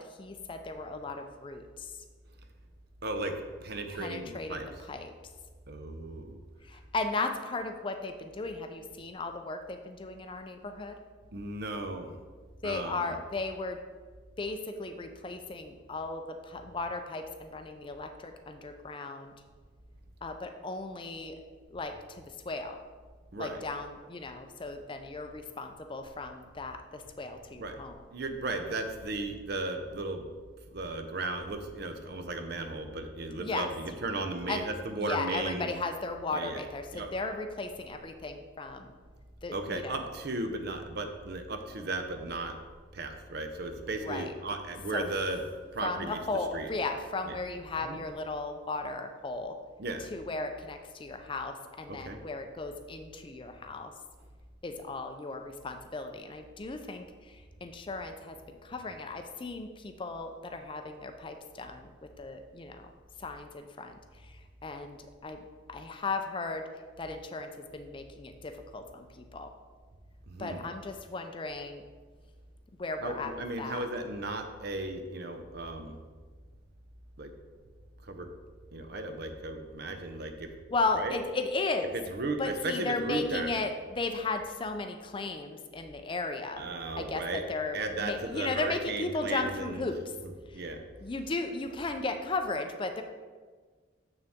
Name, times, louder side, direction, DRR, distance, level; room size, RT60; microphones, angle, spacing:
voice 1, 0.0-1.9 3.9-5.1 6.6-11.0 12.6-13.8 14.4-19.3 20.2-21.4 21.7-22.8 23.4-28.0 33.4-33.7 34.5-34.6 35.0-38.9 39.4-40.0 44.0-44.3 44.9-45.0 45.8-49.6 50.1-53.9 54.6-62.9 63.2-65.4 65.7-66.6 67.0-69.5 70.4-71.8 72.8-73.8 80.7-82.0 82.4-86.6 87.0-90.0 90.5-90.6 91.0-93.0, left 3 dB, 25° left, 6 dB, 0.4 m, -36 dB
voice 2, 3.0-4.8 5.7-6.4 11.3-12.2 12.6-13.1 23.3-23.6 27.6-27.8 28.1-30.3 30.7-35.7 36.3-36.7 36.9-37.1 39.5-42.6 42.9-45.5 45.7-46.7 47.2-47.4 47.8-48.0 49.8-50.1 51.9-52.2 70.3-70.6 73.0-76.0 77.2-77.3 78.0-78.3 78.7-80.5 80.9-81.2 81.9-83.6 86.6-87.5 87.7-90.0 90.2-90.8, right 2 dB, 55° right, 6 dB, 0.7 m, -35 dB
7.1 x 6.6 x 3.6 m, 1.5 s
head